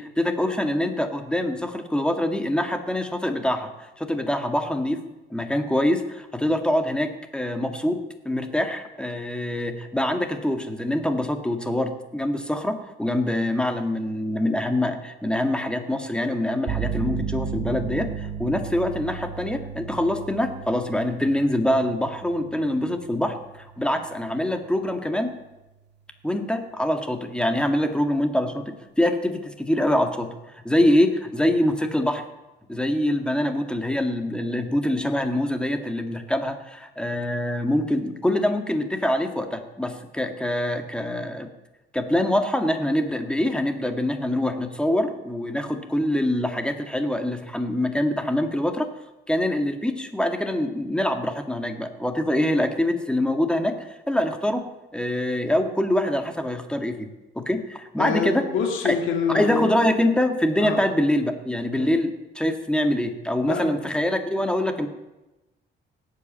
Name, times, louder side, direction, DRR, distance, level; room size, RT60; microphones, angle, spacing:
voice 1, 0.0-5.0 5.3-8.0 8.3-23.4 23.8-25.3 26.2-30.3 30.6-32.2 32.7-41.5 41.9-48.9 49.3-53.8 54.1-54.7 54.9-57.1 57.3-58.4 58.8-59.0 59.3-64.9, left 1 dB, 5° left, 5 dB, 1.9 m, -24 dB
sound 1, 16.7-24.4, right 7 dB, 60° right, 1.4 m, -34 dB
voice 2, 58.0-59.7 60.6-60.8 61.7-61.9 63.5-63.9, left 6 dB, 85° left, 2 dB, 2.1 m, -26 dB
18.0 x 8.5 x 7.5 m, 1.0 s
cardioid pair, 90°, 20 cm